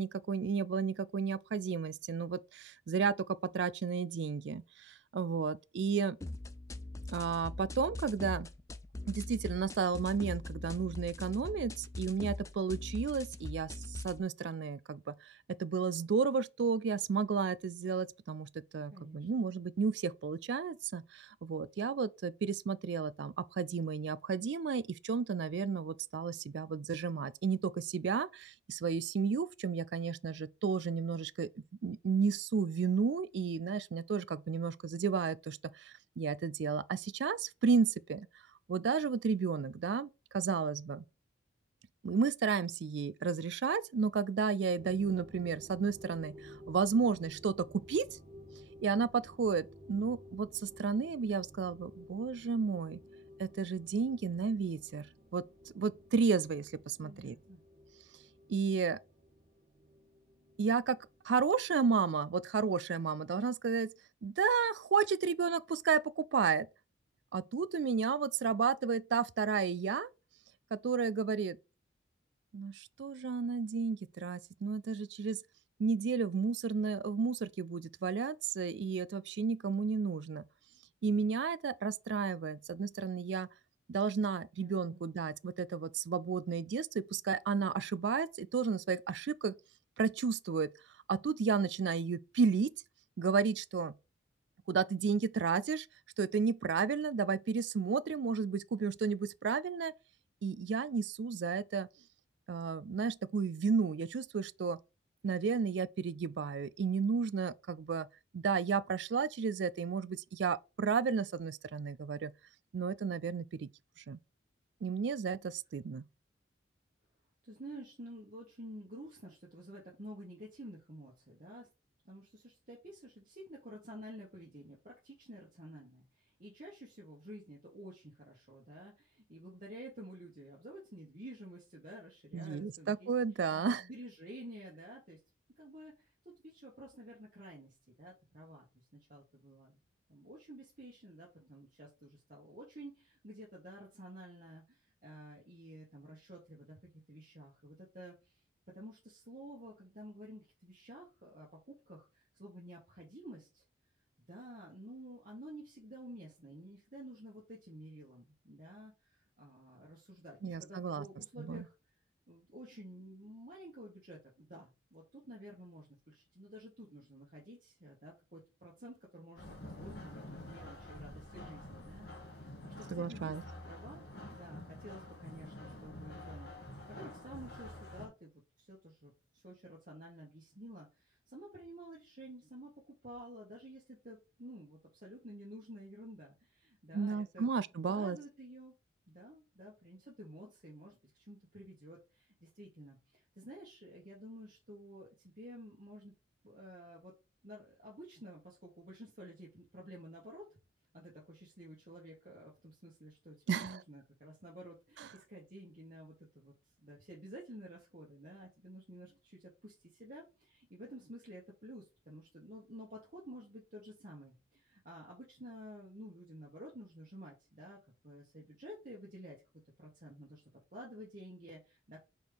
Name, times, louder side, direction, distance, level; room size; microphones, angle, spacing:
voice 1, 0.0-6.2 7.1-8.5 9.1-15.3 15.6-31.5 31.8-38.3 38.7-40.1 40.3-41.0 42.0-48.1 48.8-53.0 53.4-55.1 55.3-55.4 55.7-57.4 58.5-59.0 60.6-61.0 61.2-63.9 64.2-66.7 67.3-70.1 70.7-71.6 72.5-75.4 75.8-80.4 81.0-83.5 83.9-89.5 90.0-90.7 91.1-92.7 93.2-93.9 94.7-95.9 96.2-99.9 100.4-101.9 102.5-104.8 105.2-108.1 108.3-112.3 112.7-113.7 114.1-114.2 114.8-116.0 132.3-133.8 160.4-161.0 161.4-161.7 172.9-173.4 186.9-188.2 203.5-203.8, right 5 dB, 70° right, 0.4 m, -32 dB
sound 1, 6.2-14.2, left 2 dB, 15° left, 0.4 m, -42 dB
voice 2, 18.9-19.5 57.0-57.6 84.6-85.0 117.4-121.7 122.0-133.1 133.5-135.2 135.6-139.8 140.1-148.3 148.7-153.6 154.2-161.7 162.3-172.1 172.3-173.3 173.6-174.1 174.3-178.3 178.6-187.5 187.9-188.7 189.1-196.1 196.4-197.1 197.4-200.6 200.9-206.5 206.8-217.8 218.0-219.4 219.8-220.4 220.7-222.0, right 1 dB, 45° right, 1.6 m, -51 dB
sound 2, 44.8-62.1, equal, 30° right, 1.1 m, -55 dB
sound 3, 169.4-178.1, left 1 dB, 60° left, 1.8 m, -48 dB
4.6 x 4.3 x 5.1 m
head